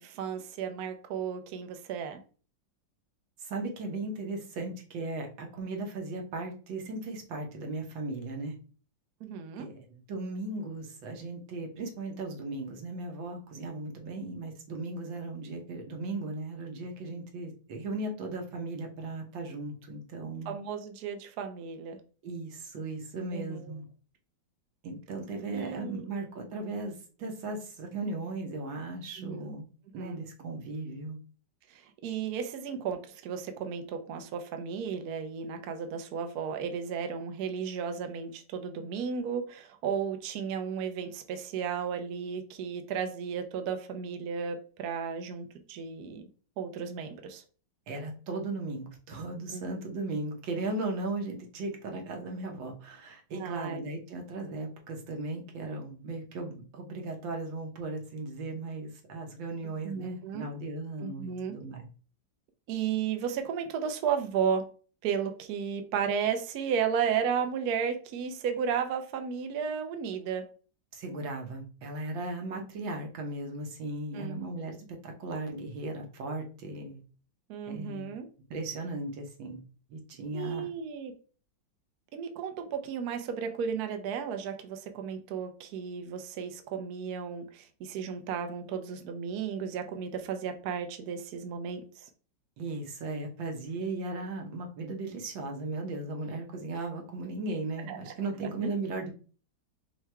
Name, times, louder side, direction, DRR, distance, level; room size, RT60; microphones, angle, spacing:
voice 1, 0.0-2.2 9.2-9.7 20.5-22.0 23.3-23.7 25.5-26.1 29.2-29.5 30.0-30.2 31.7-46.2 46.6-47.4 49.5-49.6 53.3-53.8 59.8-60.5 61.0-61.5 62.7-64.7 65.0-70.5 74.1-74.8 77.5-78.3 80.3-81.1 82.1-92.1 97.9-98.1 98.6-98.7, right 7 dB, 65° right, 7 dB, 1.0 m, -34 dB
voice 2, 3.4-8.6 9.6-20.6 22.2-23.8 24.8-29.6 29.9-31.2 47.9-61.9 70.9-74.8 75.0-77.0 77.7-78.1 78.5-79.6 79.9-80.7 92.6-99.1, right 2 dB, 85° right, 2 dB, 1.7 m, -37 dB
4.6 x 2.3 x 4.4 m, 0.38 s
omnidirectional pair, 2.0 m